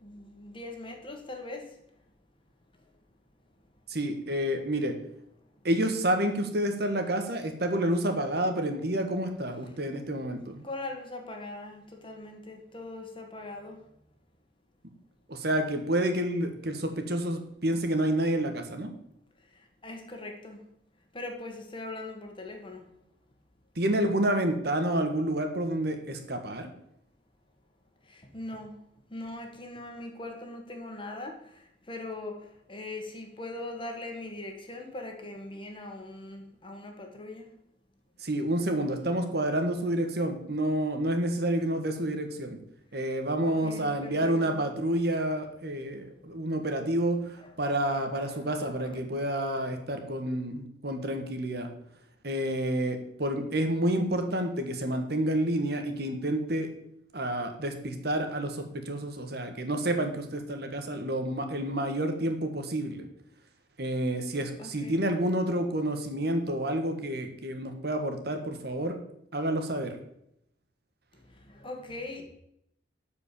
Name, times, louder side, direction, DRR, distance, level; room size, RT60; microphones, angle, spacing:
voice 1, 0.0-1.8 10.6-13.9 19.4-20.7 21.1-22.9 28.0-28.8 29.1-37.5 43.4-44.6 47.4-49.0 64.6-65.0 71.1-72.3, left 2 dB, 30° left, 3 dB, 1.8 m, -41 dB
voice 2, 3.9-5.0 5.6-10.6 15.3-18.9 23.7-26.7 38.2-42.6 42.9-51.7 52.2-56.7 57.1-63.0 63.8-69.0 69.3-70.0, right 1 dB, 60° right, 6 dB, 1.5 m, -29 dB
12.0 x 5.2 x 6.9 m, 0.77 s
head